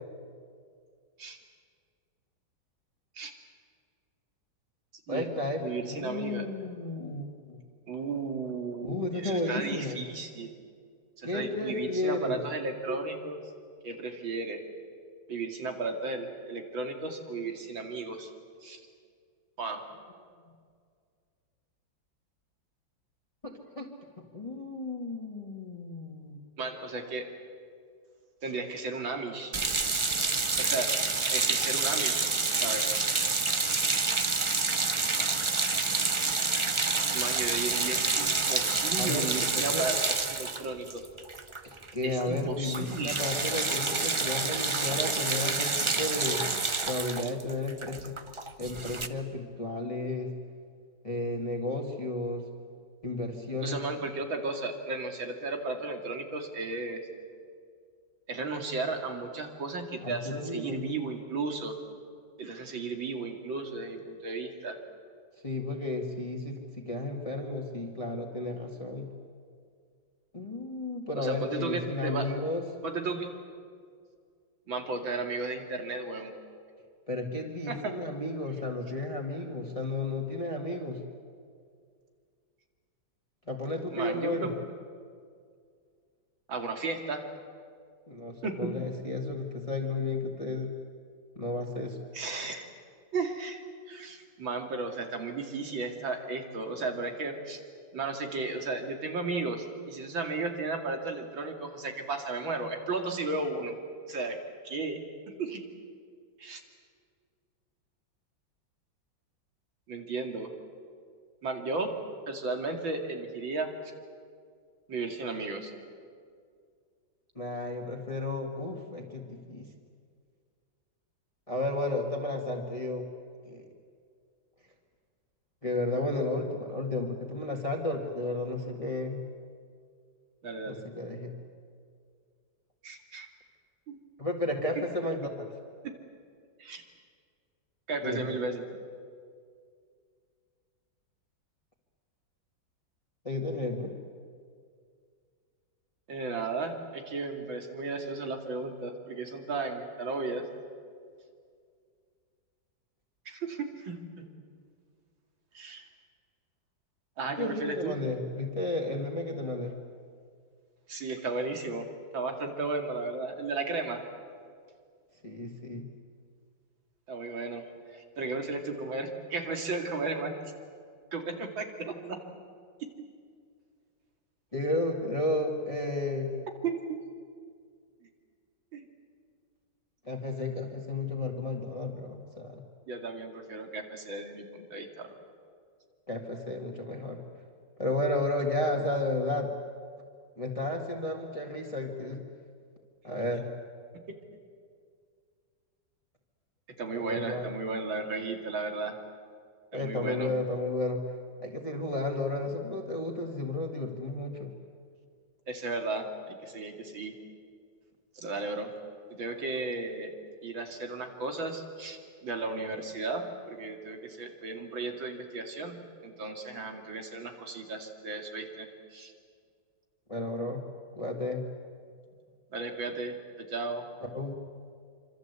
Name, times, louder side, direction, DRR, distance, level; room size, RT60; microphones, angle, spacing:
voice 1, 5.1-5.6 5.9-7.6 8.8-10.0 11.2-12.4 23.4-23.9 24.2-26.4 39.0-39.8 41.6-46.4 46.8-48.2 48.6-50.3 51.0-52.4 53.0-53.8 60.0-60.8 65.4-69.1 70.3-72.6 77.1-81.0 83.5-84.5 88.1-90.7 91.4-92.0 117.4-119.7 121.5-123.1 123.5-123.6 125.6-129.2 130.7-131.3 134.2-135.5 138.0-138.4 143.3-143.9 157.4-159.8 165.2-165.9 174.5-176.3 180.1-182.6 186.1-187.2 187.8-189.5 190.4-192.2 193.0-193.5 196.9-197.4 199.7-201.0 201.4-204.5 220.1-220.6 221.0-221.5 224.0-224.3, left 2 dB, 20° left, 0 dB, 1.9 m, -33 dB
voice 2, 5.6-6.5 7.9-10.5 11.2-13.4 13.8-14.6 15.3-18.3 18.6-18.8 19.6-19.9 26.6-27.3 28.4-29.6 30.6-31.0 31.3-32.3 32.6-32.9 37.1-40.0 40.3-41.0 42.0-43.2 53.6-57.0 58.3-61.7 62.4-64.8 71.1-72.3 72.8-73.3 74.7-76.3 77.7-77.9 83.9-84.5 86.5-87.2 88.4-88.7 92.1-92.7 93.1-97.6 97.9-103.7 104.1-104.4 104.6-105.6 106.4-106.6 109.9-110.5 111.4-112.0 112.3-113.7 114.9-115.7 130.4-130.8 132.8-133.3 133.9-134.0 136.6-136.8 137.9-138.6 146.1-150.4 153.3-154.3 155.5-155.8 157.2-158.0 160.9-161.9 162.1-164.0 167.1-167.6 167.9-170.3 171.1-172.2 176.6-176.8 178.7-178.9 182.9-185.1 196.8-199.0 199.7-200.3 205.5-207.1 208.2-208.7 209.1-210.1 210.4-219.1 222.5-223.9, right 3 dB, 85° right, 3 dB, 3.2 m, -34 dB
sound 1, 29.5-41.9 42.2-42.4 42.6-49.1, right 3 dB, 40° right, 0.4 m, -28 dB
25.5 x 25.5 x 8.2 m, 2.1 s
omnidirectional pair, 2.1 m